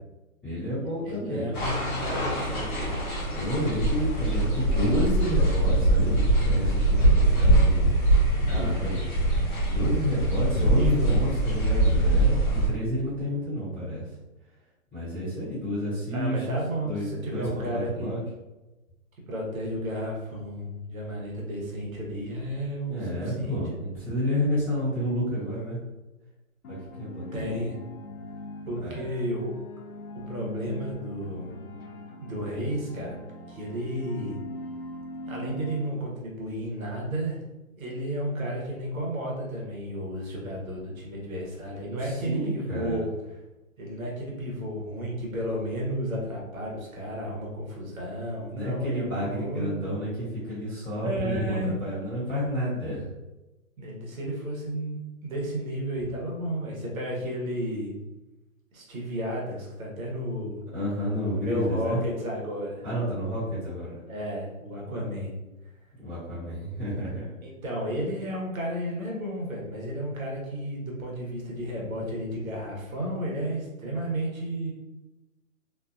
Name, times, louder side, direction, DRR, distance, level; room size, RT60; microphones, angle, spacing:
voice 1, 0.4-1.4 3.4-7.9 8.4-9.0 9.7-14.0 14.9-16.4 16.9-18.2 22.9-25.8 26.7-27.5 28.8-29.1 42.0-43.0 48.5-53.0 60.7-62.0 62.8-64.0 66.0-67.2, equal, ahead, -21 dB, 0.7 m, -30 dB
voice 2, 1.0-3.0 4.3-5.1 8.5-9.0 10.4-11.3 16.1-18.2 19.3-23.9 27.3-27.8 28.7-29.5 30.1-31.6 32.2-33.2 33.5-34.4 35.3-37.4 37.8-43.4 43.8-49.8 51.0-51.8 53.8-57.9 58.7-60.6 61.4-62.8 64.1-65.3 67.4-74.7, equal, 70° right, -2 dB, 1.1 m, -32 dB
sound 1, 1.5-12.7, right 1 dB, 35° left, 0.8 m, -23 dB
sound 2, 26.6-35.8, left 1 dB, 85° left, 0.7 m, -41 dB
2.6 x 2.4 x 2.4 m, 1.0 s
hypercardioid pair, 160°, 43 cm